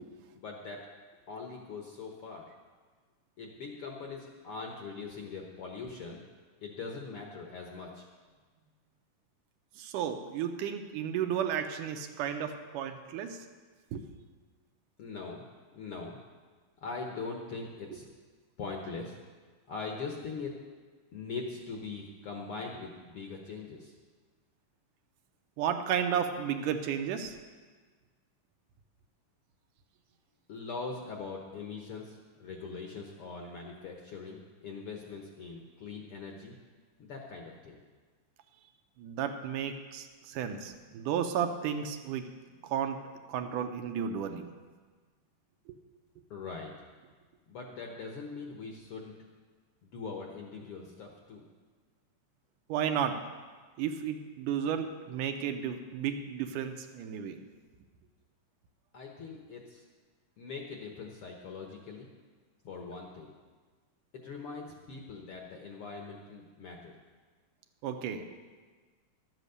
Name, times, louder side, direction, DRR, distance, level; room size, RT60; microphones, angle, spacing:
voice 1, 0.3-0.9 1.3-2.5 3.4-6.2 6.6-8.1 15.0-15.4 15.7-16.2 16.8-18.1 18.6-19.2 19.7-20.5 21.1-23.9 30.5-36.6 37.0-37.8 46.3-46.7 47.5-49.2 49.8-51.4 58.9-59.8 60.4-62.1 62.6-63.3 64.1-66.9, left 4 dB, 60° left, 1 dB, 1.5 m, -41 dB
voice 2, 9.8-13.4 13.9-14.0 25.6-27.4 39.0-42.3 42.6-43.0 43.3-44.5 45.7-45.8 52.7-53.2 53.8-57.4 67.8-68.3, right 8 dB, 80° right, 6 dB, 2.3 m, -33 dB
12.5 x 8.2 x 6.7 m, 1.4 s
omnidirectional pair, 3.7 m